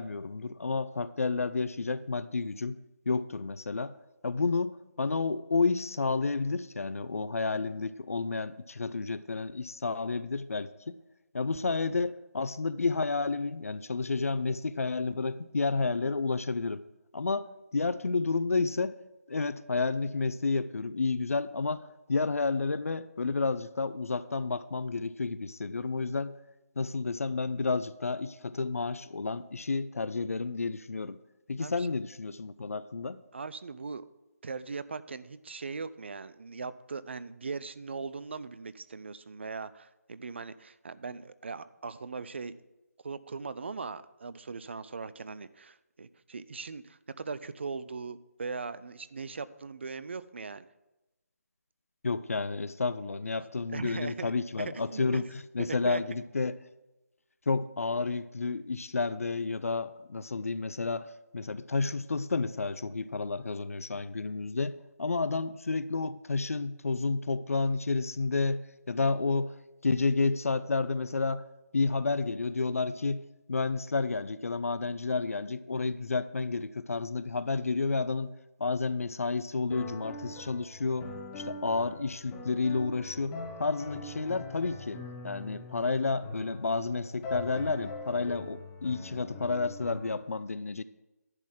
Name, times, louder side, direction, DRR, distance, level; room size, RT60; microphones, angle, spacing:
voice 1, 0.0-2.8 3.1-3.9 4.2-11.0 11.3-16.8 17.1-17.5 17.7-18.9 19.3-26.4 26.8-31.2 31.5-33.2 52.0-56.5 57.5-64.7 65.0-69.6 69.8-71.4 71.7-73.2 73.5-78.3 78.6-81.1 81.4-90.8, left 4 dB, 60° left, 15 dB, 0.4 m, -31 dB
voice 2, 33.3-34.1 34.4-42.5 43.0-50.7 53.7-54.3 54.6-55.2 55.7-56.0, right 4 dB, 45° right, 16 dB, 0.4 m, -39 dB
sound 1, 79.7-90.1, left 2 dB, 10° left, 1.1 m, -43 dB
10.5 x 4.1 x 7.4 m, 1.0 s
figure-of-eight pair, 155°, 9 cm